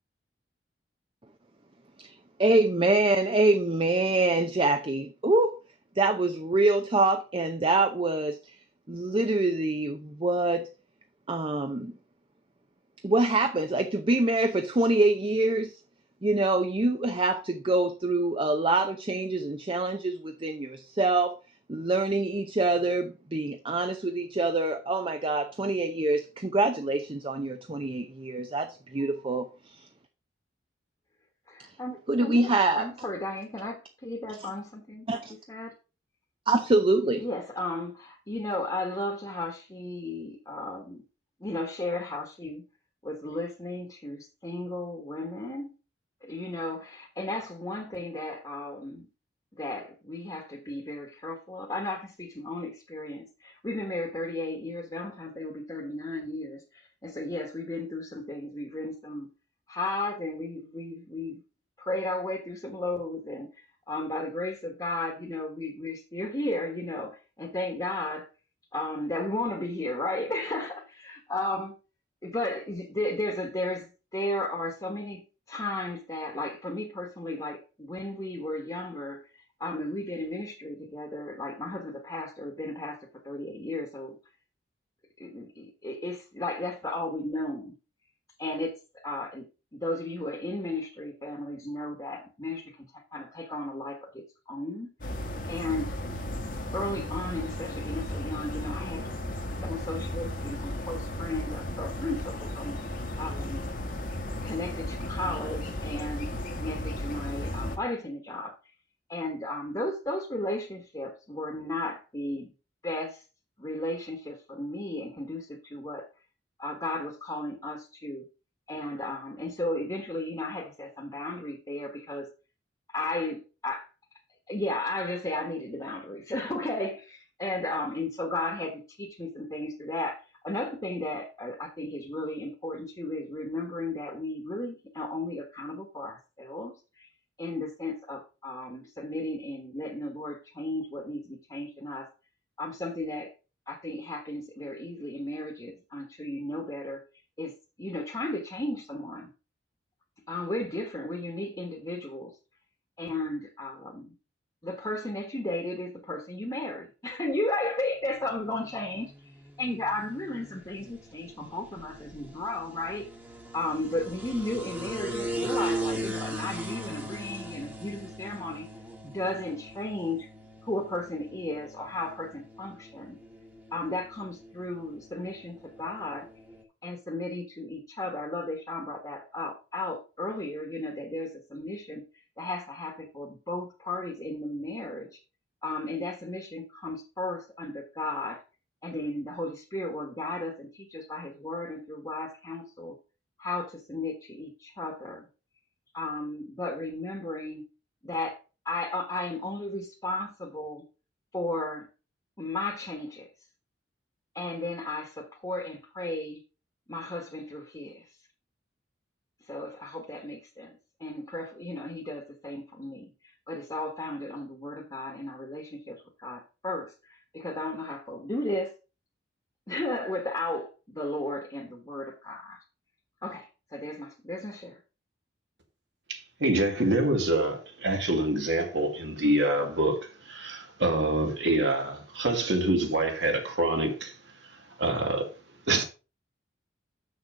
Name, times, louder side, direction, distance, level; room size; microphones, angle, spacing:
voice 1, 2.4-5.6 6.0-8.6 8.9-10.7 11.3-11.9 13.0-15.7 16.2-21.3 21.7-29.4 32.1-32.9 35.1-35.3 36.5-37.2, right 2 dB, 30° right, 0.7 m, -25 dB
voice 2, 31.5-35.2 35.5-35.7 37.2-41.0 41.4-42.6 43.0-45.7 46.2-49.1 49.5-59.3 59.7-61.4 61.8-63.5 63.9-68.3 68.7-71.8 72.2-73.9 74.1-75.2 75.5-83.0 83.2-84.2 85.2-87.7 88.4-88.8 89.0-89.5 89.7-94.9 95.5-96.0 96.7-99.1 99.6-102.8 103.2-103.7 104.4-108.5 109.1-112.5 112.8-113.2 113.6-116.1 116.6-118.3 118.7-122.3 122.9-123.9 124.5-137.1 137.4-142.1 142.6-143.3 143.7-147.0 147.4-147.5 147.8-149.3 150.3-152.3 153.0-154.1 154.6-159.3 159.6-163.0 163.5-168.7 169.0-170.3 170.6-173.2 173.7-176.3 176.8-182.0 182.4-185.2 185.6-188.4 188.8-193.0 193.4-195.3 195.9-197.6 198.0-198.4 198.6-200.8 201.3-201.9 202.4-203.3 204.3-206.4 206.9-208.1 209.5-210.7 211.0-213.1 213.5-218.7 219.7-222.6 223.2-224.8, left 2 dB, 20° left, 1.4 m, -34 dB
sound 1, 95.0-107.8, left 1 dB, 50° left, 1.5 m, -35 dB
sound 2, 158.6-176.6, right 1 dB, 10° right, 1.4 m, -39 dB
voice 3, 226.1-234.1 234.8-235.3 235.7-235.8, right 1 dB, 80° right, 2.3 m, -26 dB
7.4 x 6.5 x 4.9 m
head